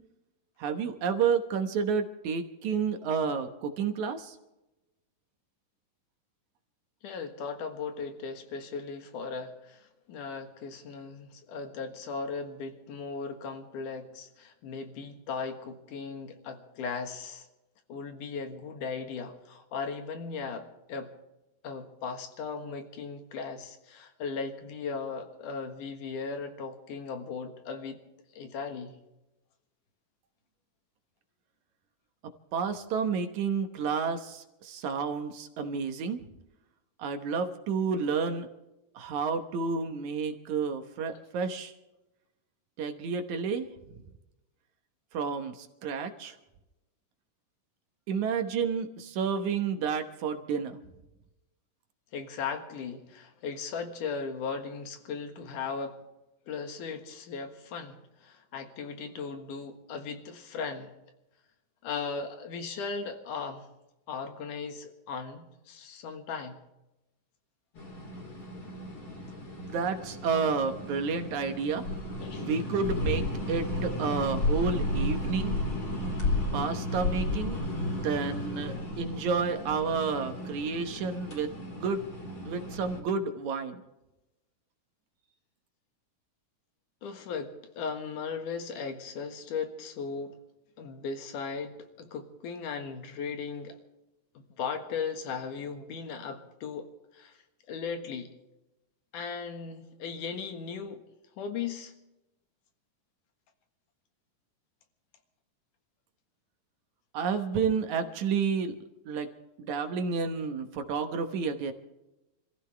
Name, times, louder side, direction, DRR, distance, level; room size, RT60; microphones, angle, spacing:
voice 1, 0.6-4.4 32.5-36.2 37.0-38.5 39.0-41.7 42.8-43.7 45.1-46.4 48.1-50.8 69.6-71.9 72.4-75.6 76.5-77.6 77.9-82.0 82.5-83.8 107.1-108.8 109.1-109.3 109.6-111.7, right 5 dB, 65° right, 7 dB, 2.4 m, -30 dB
voice 2, 7.0-17.5 17.9-21.1 21.6-28.0 28.3-29.0 52.1-56.0 56.5-60.9 61.8-63.7 64.1-66.6 72.2-72.5 87.0-90.4 90.8-93.8 94.3-97.4 97.7-98.3 99.1-101.0 101.4-101.9, left 5 dB, 70° left, 6 dB, 3.0 m, -37 dB
sound 1, 67.8-83.0, left 1 dB, 40° left, 4.8 m, -33 dB
26.5 x 15.0 x 3.4 m, 0.97 s
omnidirectional pair, 3.8 m